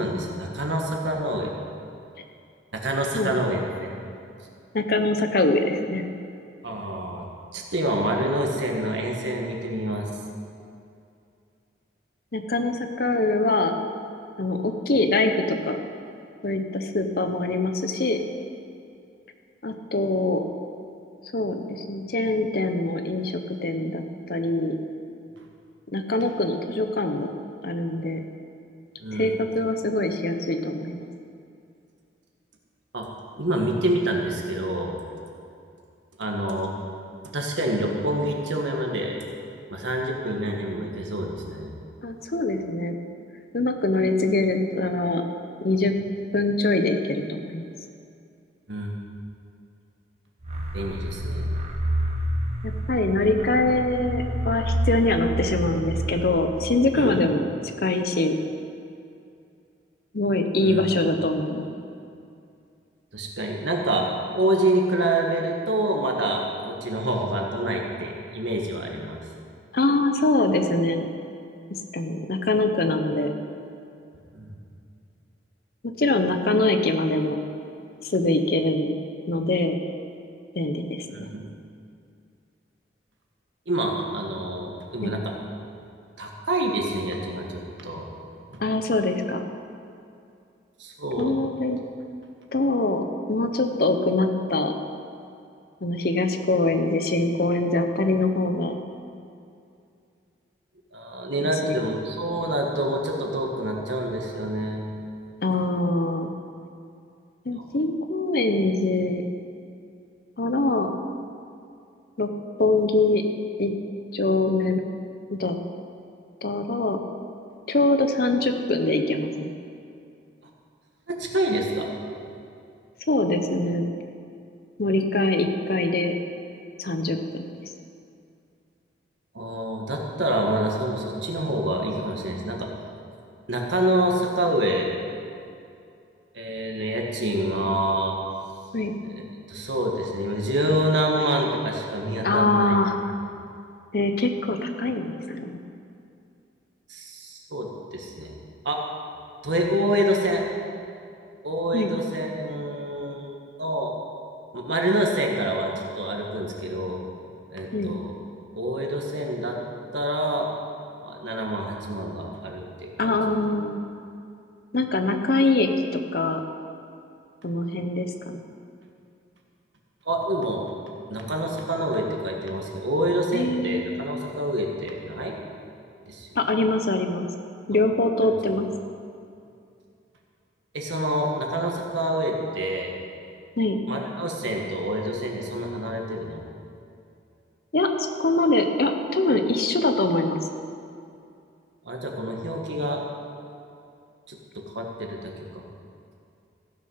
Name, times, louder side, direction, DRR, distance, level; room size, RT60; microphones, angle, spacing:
voice 1, 0.0-1.5 2.7-3.9 6.6-7.2 7.5-10.1 29.0-29.3 32.9-33.1 33.4-35.0 36.2-36.7 37.3-39.2 39.7-41.7 48.7-49.0 50.7-51.5 56.9-57.3 60.6-60.8 63.1-69.2 74.3-74.5 81.1-81.5 83.7-85.3 86.2-88.1 88.5-88.6 90.8-91.4 100.9-104.9 121.1-121.9 129.3-132.7 133.5-135.0 136.3-138.2 139.0-139.2 139.5-142.8 146.9-148.3 148.6-148.8 149.4-150.5 151.4-153.3 153.6-153.9 154.5-157.0 157.5-158.2 158.6-159.6 159.9-160.5 161.0-163.2 170.0-170.6 171.1-175.4 176.1-176.4 180.7-182.9 183.9-186.4 191.8-193.0 194.3-195.6, right 1 dB, 80° right, 1 dB, 1.5 m, -27 dB
voice 2, 4.7-6.0 12.3-13.7 14.4-15.8 16.4-18.2 19.6-20.4 21.3-24.0 24.3-24.7 25.9-27.3 27.6-28.2 29.1-31.0 42.0-43.0 43.5-45.2 45.6-46.0 46.3-47.6 52.6-57.4 57.8-58.4 60.1-61.7 69.7-71.1 71.9-73.3 76.0-77.4 78.0-78.9 79.3-79.8 80.5-81.3 85.0-85.1 88.6-89.4 91.2-91.8 92.5-94.7 95.8-98.7 101.6-101.8 105.4-106.3 107.5-109.2 110.4-110.9 112.2-112.3 112.6-113.2 113.6-113.7 114.1-114.8 115.3-115.6 116.4-117.0 117.7-119.5 123.1-123.9 124.8-126.1 126.8-127.5 138.7-138.9 142.2-143.1 143.9-145.6 151.7-151.9 157.7-157.9 163.0-163.8 164.7-166.4 167.4-168.1 173.3-173.9 176.4-177.3 177.7-178.7 183.6-183.8 187.7-190.4, left 2 dB, 55° left, 7 dB, 0.7 m, -23 dB
sound 1, 50.4-57.0, equal, 35° right, 0.8 m, -29 dB
15.0 x 6.6 x 5.6 m, 2.5 s
head